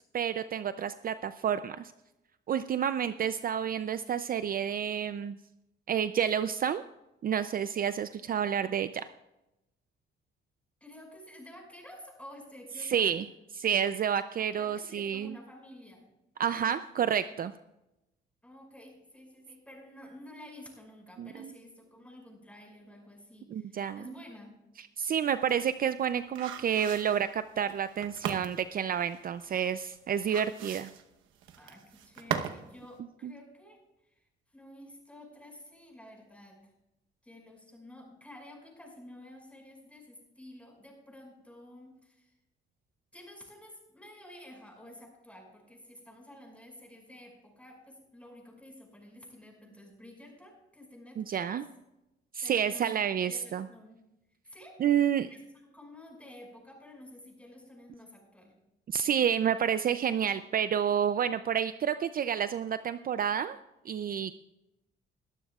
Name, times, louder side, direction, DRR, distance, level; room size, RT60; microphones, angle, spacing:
voice 1, 0.0-1.9 2.5-5.4 5.9-6.8 7.2-9.1 12.8-13.3 13.5-15.4 16.4-17.5 21.2-21.5 23.5-24.0 25.0-30.9 33.2-33.3 51.2-51.6 52.3-53.7 54.8-55.3 58.9-63.6 63.9-64.3, right 8 dB, 45° right, 12 dB, 0.5 m, -29 dB
voice 2, 10.8-13.2 14.5-16.1 18.4-24.6 31.5-36.7 37.2-42.3 43.1-51.5 52.4-53.0 53.3-54.0 54.5-58.5, left 1 dB, 5° left, 0 dB, 5.9 m, -51 dB
sound 1, 25.3-32.7 33.0-33.1, right 8 dB, 85° right, 1.0 m, -39 dB
21.5 x 13.0 x 2.4 m, 0.93 s
cardioid pair, 90°, 20 cm